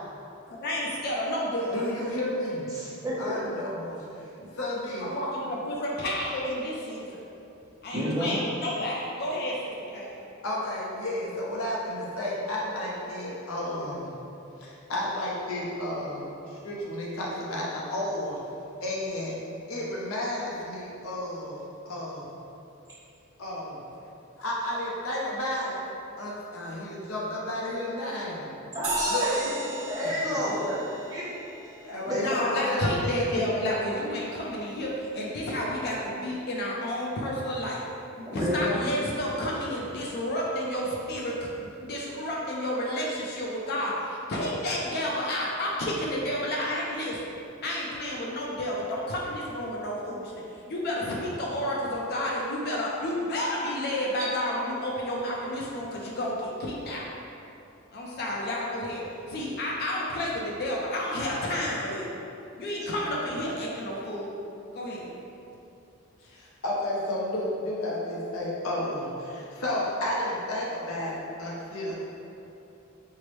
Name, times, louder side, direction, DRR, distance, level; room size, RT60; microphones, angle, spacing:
voice 1, 0.5-1.7 5.0-7.2 7.8-10.2 32.1-37.8 38.2-47.3 47.6-57.1 57.9-62.1 62.6-64.3 64.7-65.1, left 1 dB, 50° left, -4 dB, 0.4 m, -31 dB
voice 2, 1.7-2.7 3.2-4.0 4.5-5.1 10.4-14.1 14.6-18.4 18.8-19.4 19.7-21.6 21.9-22.2 23.4-23.8 24.4-25.8 26.2-28.5 29.1-29.3 30.0-30.4 31.8-32.3 32.7-33.7 66.2-71.9, left 1 dB, 90° left, -4 dB, 0.7 m, -32 dB
voice 3, 2.7-3.3 4.4-4.5 7.9-8.4 28.7-30.7 31.1-31.3 32.1-32.3 38.3-38.9, equal, 20° right, -9 dB, 0.9 m, -29 dB
sound 1, 28.8-33.7, right 3 dB, 70° right, 0.7 m, -39 dB
4.4 x 2.1 x 3.0 m, 2.8 s
head